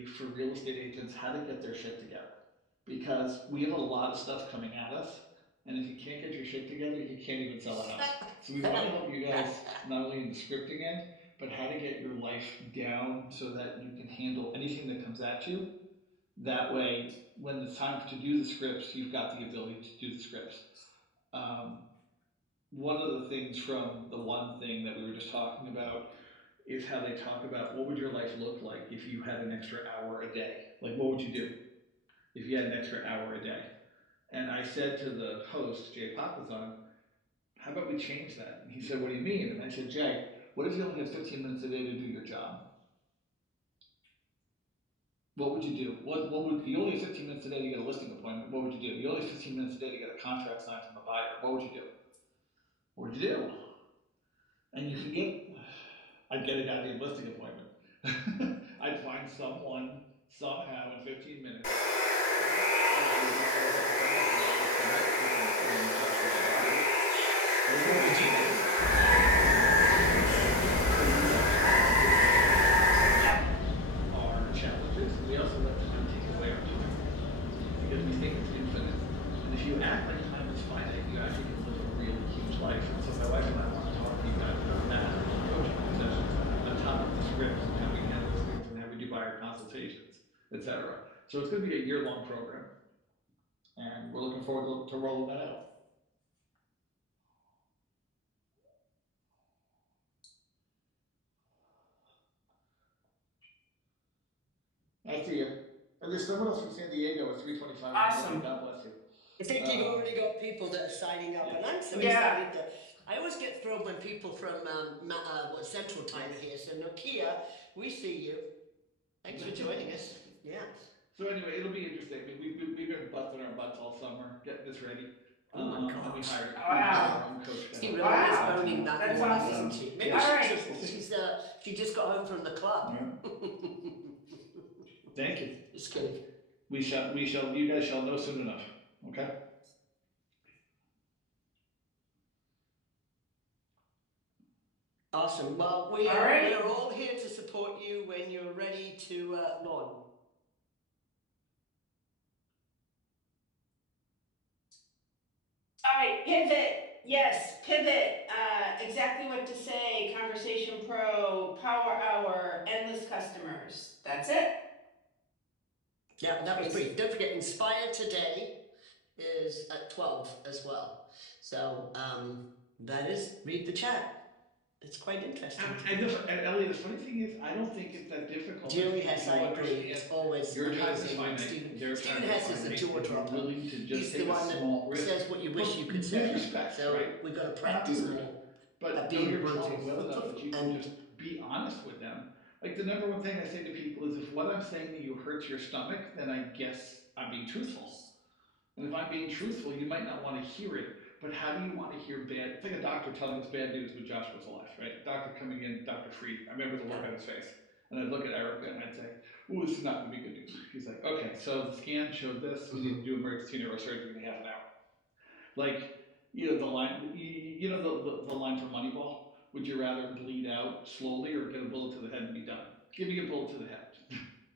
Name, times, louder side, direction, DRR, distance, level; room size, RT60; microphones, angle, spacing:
voice 1, 0.0-2.2 2.9-5.2 5.6-8.1 8.4-15.6 16.4-17.1 17.4-20.9 21.3-21.8 22.7-31.5 32.3-33.7 34.3-36.7 37.6-42.6 45.4-51.8 53.0-53.8 54.7-57.6 58.0-60.0 60.3-61.9 62.4-62.6 62.9-67.1 67.6-68.8 70.9-72.5 74.1-77.0 77.8-78.9 79.4-90.0 90.5-92.6 93.8-95.5 105.0-105.5 106.0-110.0 111.4-111.6 116.1-116.4 119.3-119.7 121.1-125.0 125.5-127.9 128.3-130.2 130.7-130.9 132.8-133.2 135.2-135.5 136.7-138.7 139.0-139.3 175.6-180.0 180.5-185.1 185.6-187.1 187.6-188.2 188.8-190.9 191.2-197.9 198.8-207.5 207.9-214.6 215.2-215.9 216.3-224.2, equal, 30° right, -2 dB, 0.7 m, -37 dB
voice 2, 9.3-9.8 67.9-68.6 109.4-118.4 119.2-120.9 125.5-126.4 126.9-132.9 133.6-133.7 134.0-134.1 135.7-136.2 145.1-150.0 166.2-168.5 168.8-168.9 169.2-172.4 172.8-174.1 174.8-175.7 178.7-181.7 182.0-183.4 183.9-184.6 184.9-185.8 186.1-186.4 186.8-188.3 189.0-189.8 190.5-190.8 206.9-207.0 212.7-212.9, right 1 dB, 90° right, 3 dB, 0.6 m, -35 dB
Water, 61.6-73.3, left 1 dB, 40° left, 1.0 m, -27 dB
sound 1, 68.8-88.6, left 3 dB, 85° left, 0.4 m, -32 dB
voice 3, 107.9-108.4 111.9-112.3 126.6-127.0 128.0-128.5 129.0-129.6 130.1-130.5 146.0-146.5 155.8-156.7 157.0-164.4 166.6-166.7, equal, 20° left, -7 dB, 1.3 m, -30 dB
3.0 x 2.9 x 3.7 m, 0.86 s
head